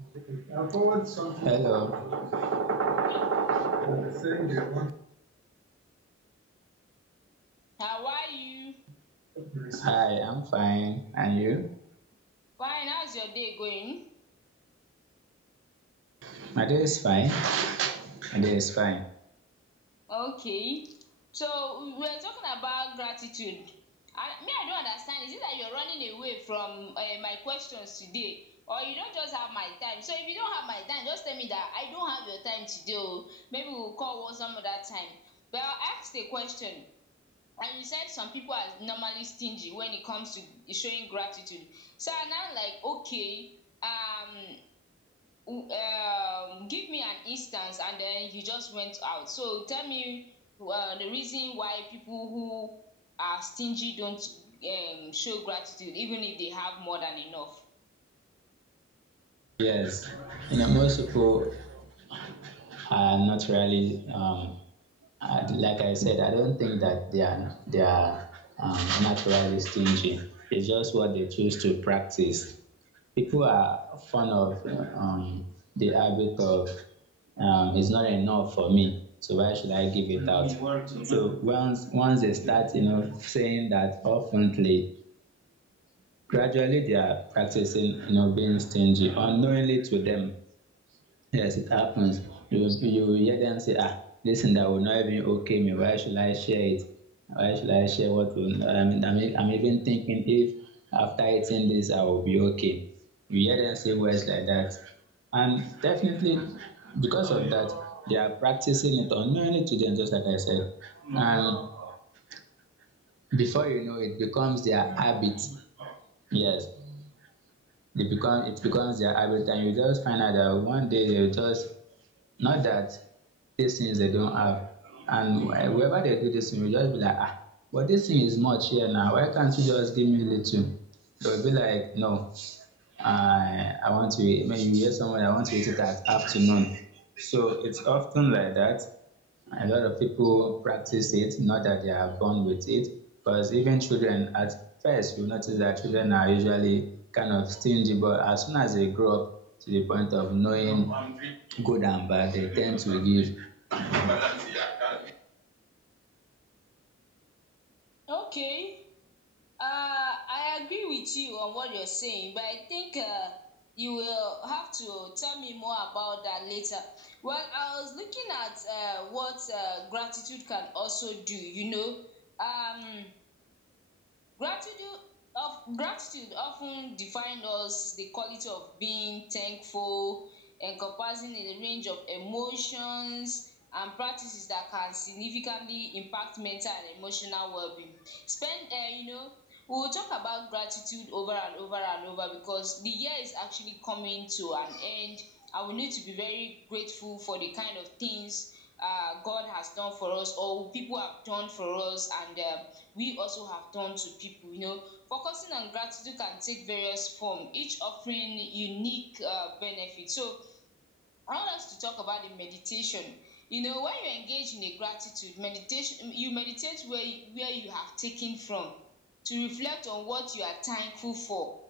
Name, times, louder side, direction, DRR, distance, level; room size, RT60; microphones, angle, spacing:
voice 1, 0.3-4.9 9.4-11.7 16.2-19.0 59.6-61.8 62.1-64.5 65.2-72.5 73.2-75.4 75.8-76.8 77.4-78.9 79.2-84.8 86.3-90.3 91.3-94.0 94.2-96.8 97.3-100.5 100.9-102.8 103.3-104.9 105.3-112.0 112.3-112.4 113.3-116.0 116.3-117.0 117.9-121.7 122.4-122.9 123.6-127.3 127.7-130.7 131.2-132.6 133.0-136.8 137.2-138.8 139.5-142.9 143.3-144.5 144.8-146.9 147.1-149.2 149.7-155.1, right 4 dB, 75° right, 8 dB, 0.4 m, -26 dB
voice 2, 7.8-8.8 12.6-14.0 20.1-20.8 21.3-23.7 24.1-28.4 28.7-35.2 35.5-36.8 37.6-43.4 43.8-44.6 45.5-50.2 50.6-52.7 53.2-57.6 76.4-76.6 104.1-104.3 158.1-158.8 159.6-163.3 163.8-172.0 172.4-173.1 174.4-175.0 175.3-183.4 183.7-210.6 211.3-218.7 219.2-221.5, left 3 dB, 20° left, 6 dB, 0.4 m, -36 dB
sound 1, 59.6-61.9, right 1 dB, 25° right, 0.7 m, -40 dB
5.4 x 3.6 x 2.5 m, 0.74 s
head